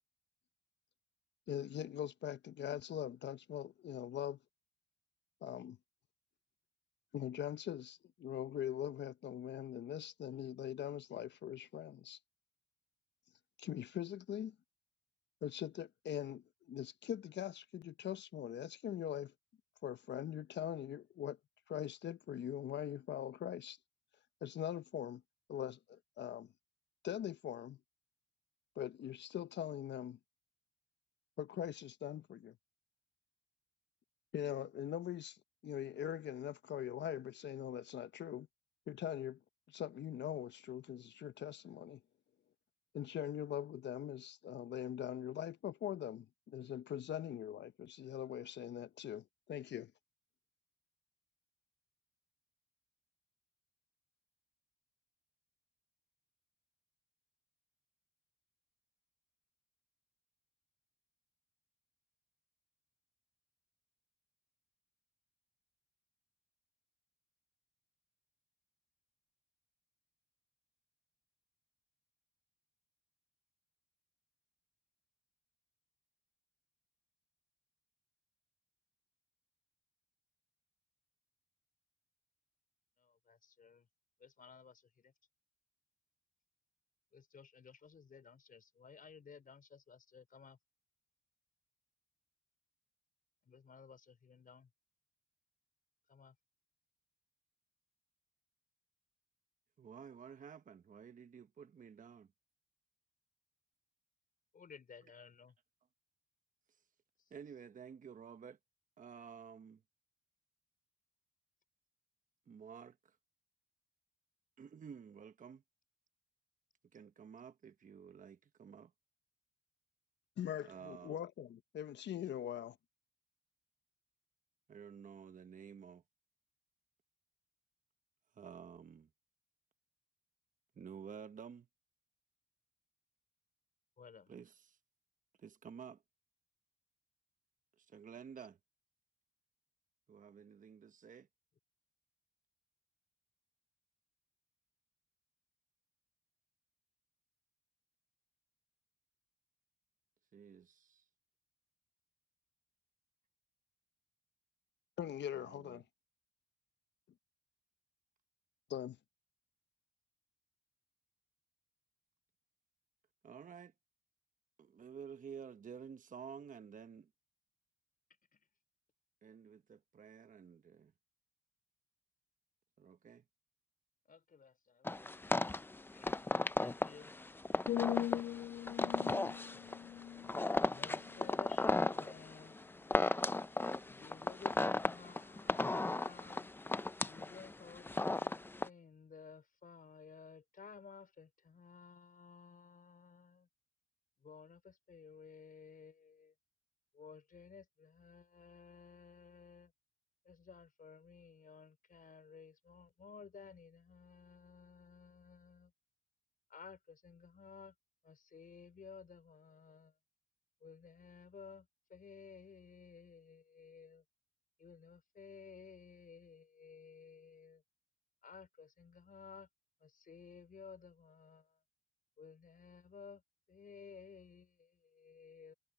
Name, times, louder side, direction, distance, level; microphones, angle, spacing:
voice 1, 1.5-4.4 5.4-5.8 7.1-12.2 13.6-14.5 15.4-19.3 19.8-21.4 21.7-23.8 24.4-25.2 25.5-26.5 27.0-27.8 28.8-30.2 31.4-32.6 34.3-35.4 35.6-38.5 38.9-39.4 39.7-42.0 42.9-49.9 120.4-122.8 155.0-155.8 158.7-159.0, left 10 dB, 65° left, 1.1 m, -42 dB
voice 2, 83.0-83.9 84.2-85.1 87.1-90.6 93.4-94.7 96.1-96.4 104.5-105.5 134.0-134.3 168.3-168.4 174.1-175.2 175.9-176.2 176.6-177.2 180.6-183.2 183.8-186.5 187.1-193.5 194.2-196.3 196.9-199.7 200.3-205.7 206.5-207.7 208.0-209.9 210.6-214.0 214.6-217.6 218.2-219.5 219.8-221.6 222.2-223.2 223.5-225.5, left 6 dB, 45° left, 5.3 m, -56 dB
voice 3, 99.8-102.3 107.3-108.6 109.0-109.8 112.5-113.1 114.6-115.6 116.9-118.9 120.6-121.2 124.7-126.0 128.4-129.1 130.8-131.7 134.3-134.8 135.4-136.0 137.8-138.6 140.1-141.3 150.3-151.0 155.3-155.8 163.2-163.7 164.6-167.1 169.2-170.9 172.8-173.2, right 7 dB, 40° right, 1.1 m, -52 dB
sound 1, 174.9-188.7, left 2 dB, 10° left, 0.5 m, -35 dB
sound 2, 177.7-181.6 182.1-182.4, left 13 dB, 85° left, 1.4 m, -41 dB
cardioid pair, 90°, 20 cm